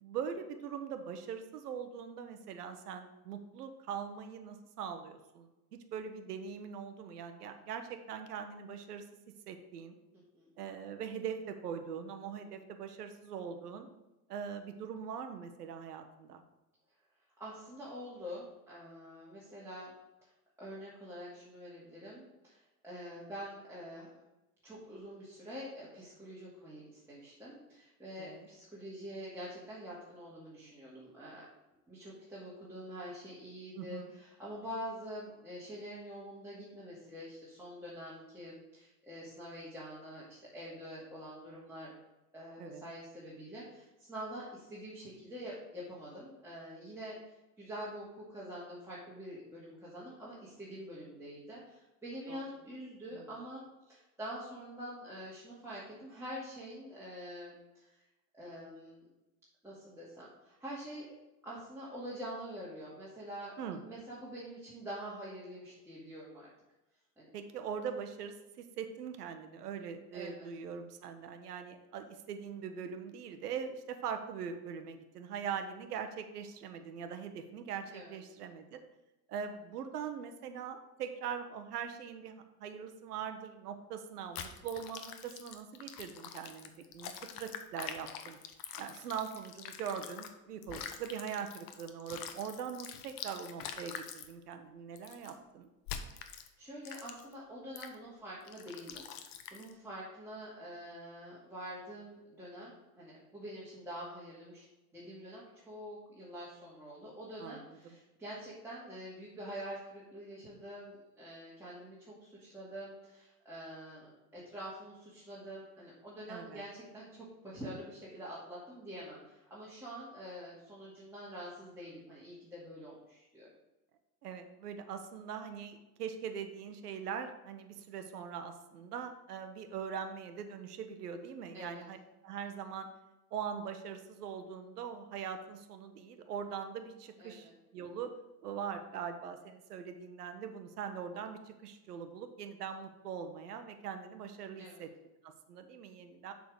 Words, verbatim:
Böyle bir durumda başarısız olduğunda mesela sen mutlu kalmayı nasıl sağlıyorsun? Hiç böyle bir deneyimin oldu mu? Yani ger gerçekten kendini başarısız hissettiğin, Hı hı. eee, ve hedef de koyduğun ama o hedefte başarısız olduğun, eee, bir durum var mı mesela hayatında? Aslında oldu. Eee, mesela örnek olarak şunu verebilirim. Eee, ben, eee, çok uzun bir süre, eee, psikoloji okumayı istemiştim ve Evet. psikolojiye gerçekten yatkın olduğumu düşünüyordum. Eee, birçok kitap okudum, her şey Hı iyiydi hı. ama bazı, eee, şeylerin yolunda gitmemesiyle, işte, son dönemki, eee, sınav heyecanı, işte, evde olan durumlar, eee, Evet. vesaire sebebiyle sınavdan istediğim şekilde ya yapamadım. Eee, yine güzel bir okul kazandım, farklı bir bölüm kazandım ama istediğim bölüm değildi. Beni biraz Doğru. üzdü Hımm. ama daha sonradan, eee, şunu fark ettim: Her şeyin, eee, emm, nasıl desem, her şey aslında olacağına varıyor. Mesela Hımm. mesela bu benim için daha hayırlıymış diyebiliyorum artık. Hani Peki, orada başarısız hissettin kendini, öyle, eee, Evet. duyuyorum senden. Yani, a istediğin bir bölüm değil de, işte, farklı bir bölüme gittin. Hayalini gerçekleştiremedin ya da hedefini Evet. gerçekleştiremedin. Eee, buradan mesela tekrar o her şeyin bir ha hayırlısı vardır noktasına, mutlu olma noktasına nasıl getirdin kendini peki? Nasıl pratikler yaptın? Yani, sınav sonucunu gördün, büyük olasılıkla bir hayal kırıklığına uğradın. Oradan nasıl tekrar o noktaya getirdin kendini, neler yaptın? Şöyle, aslında o dönem bunun farkında değildim. Bunun farkına, eee, vardığım dönem, hani, bu benim için daha hayırlıymış dediğim dönem çok yıllar sonra oldu. O dönem Anladım. gerçekten, eee, büyük bir hayal kırıklığı yaşadım, eee, kendimi çok suçladım, eee, etrafımı suçladım. Hani, o dönem Evet. gerçekten çok başarılı bir şekilde atlattım diyemem ama şu an, eee, sonucundan rahatsız değilim. Hani, iyi ki de böyle olmuş diyorum. Evet, böyle, aslında, hani, keşke dediğin şeyler, hani, bir süre sonra aslında, eee, bir öğrenmeye de dönüşebiliyor, değil mi? Yani, Evet. hayatta her zaman o an başarısız olduğunda o hayatın sonu değil, oradan da bir çıkış Evet. yolu var galiba. Senin söylediğinden de bunu sen de oradan bir çıkış yolu bulup yeniden mutlu olmaya ve kendini başarılı Evet. hissetmeye aslında, değil mi yeniden?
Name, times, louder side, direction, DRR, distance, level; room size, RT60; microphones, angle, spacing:
voice 1, 0.0-5.5 5.9-9.1 9.5-9.9 10.6-13.9 14.3-16.4 28.2-28.5 33.8-34.1 42.6-42.9 52.3-52.4 53.1-53.2 63.6-63.8 67.3-78.8 79.3-88.4 88.8-95.7 107.4-107.8 116.3-116.6 124.2-132.0 132.2-132.9 133.3-138.1 138.4-144.9 145.2-146.3, right 7 dB, 90° right, 8 dB, 0.9 m, -42 dB
voice 2, 10.1-10.5 17.4-19.9 20.2-20.3 20.6-24.2 24.6-31.5 31.9-41.9 42.3-58.0 58.3-59.1 59.6-61.1 61.4-63.5 63.8-66.5 67.2-67.3 70.1-70.5 77.9-78.2 90.8-90.9 96.1-99.1 99.5-104.7 104.9-123.5 131.5-131.8 137.2-137.5 144.6-144.9, equal, 5° right, -9 dB, 2.2 m, -46 dB
sound 1, 84.3-90.3 90.6-94.3 95.0-95.3 95.9-96.5 96.8-97.3 97.8-97.9 98.5-99.7, left 8 dB, 50° left, 1.0 m, -45 dB
6.9 x 4.0 x 6.4 m, 0.99 s
hypercardioid pair, 95°, 45 cm